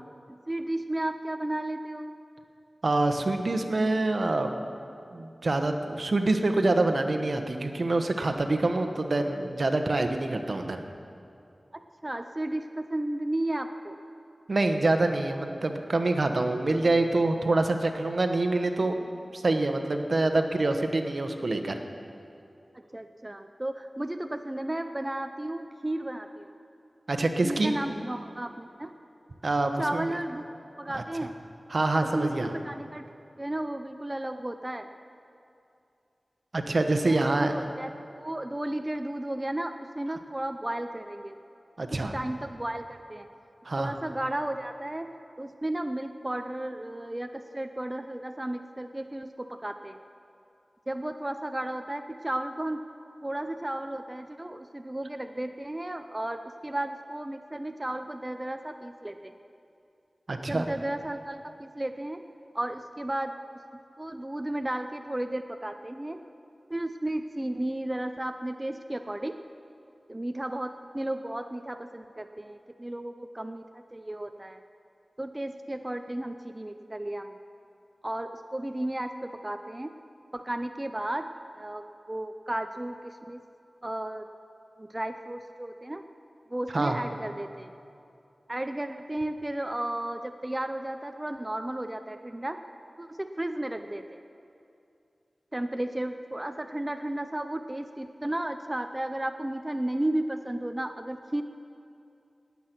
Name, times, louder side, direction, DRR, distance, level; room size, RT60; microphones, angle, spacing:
voice 1, 0.5-2.1 11.7-14.0 22.7-26.5 27.4-28.9 29.8-30.5 30.8-31.3 32.0-33.0 33.4-34.9 37.0-41.4 41.9-43.3 43.8-50.0 50.9-52.8 53.2-59.3 60.5-62.2 62.5-63.3 64.0-66.2 66.7-69.4 70.1-74.6 75.2-77.4 78.0-79.9 80.3-81.3 81.6-83.4 83.8-84.3 84.8-86.0 86.5-87.7 88.5-92.6 93.0-94.2 95.5-101.4, right 1 dB, 25° right, 7 dB, 0.5 m, -33 dB
voice 2, 2.8-4.5 5.1-10.8 14.5-19.0 19.3-21.8 27.1-27.7 29.4-30.1 30.9-31.0 31.7-32.5 36.5-37.5 41.8-42.1 43.6-43.9 60.3-60.7 86.7-87.0, right 2 dB, 65° right, 6 dB, 1.1 m, -26 dB
19.0 x 8.4 x 6.1 m, 2.5 s
wide cardioid pair, 55°, 0 cm